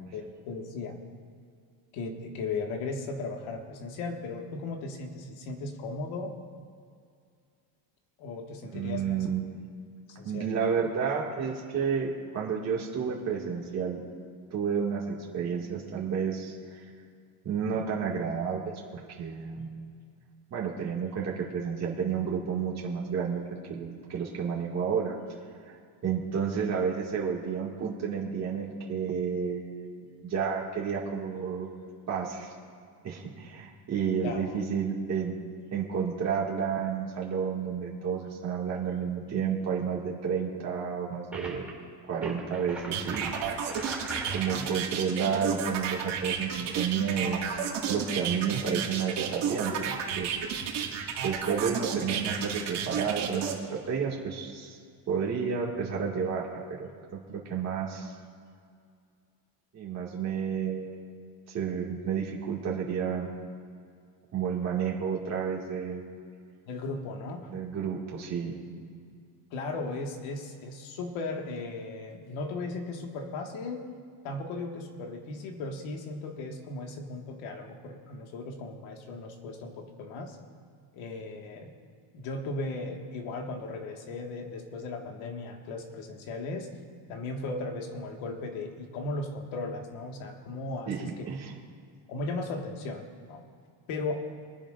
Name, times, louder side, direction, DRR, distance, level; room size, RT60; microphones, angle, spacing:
voice 1, 0.1-1.0 1.9-6.4 8.2-9.3 10.2-10.5 34.2-34.6 66.7-67.5 69.5-73.9 74.2-80.4 80.9-81.7 82.1-86.7 87.1-91.1 92.1-93.4 93.9-94.1, left 3 dB, 80° left, 2 dB, 1.8 m, -36 dB
voice 2, 8.7-9.6 10.2-14.0 14.5-16.8 17.4-19.7 20.5-23.4 23.7-25.1 26.0-31.7 32.1-32.5 33.0-35.3 35.7-41.6 42.1-43.7 44.3-47.6 47.9-49.7 50.2-50.3 51.2-54.8 55.1-56.4 56.8-56.9 57.3-58.1 59.7-61.1 61.5-63.3 64.3-66.0 67.5-68.6 90.9-91.6, right 6 dB, 35° right, -3 dB, 2.0 m, -31 dB
sound 1, 41.3-41.7 42.1-44.7, right 2 dB, 5° right, 2.6 m, -40 dB
sound 2, 42.9-53.5, right 8 dB, 60° right, 2.0 m, -32 dB
23.0 x 10.5 x 2.5 m, 2.3 s
cardioid pair, 145°, 48 cm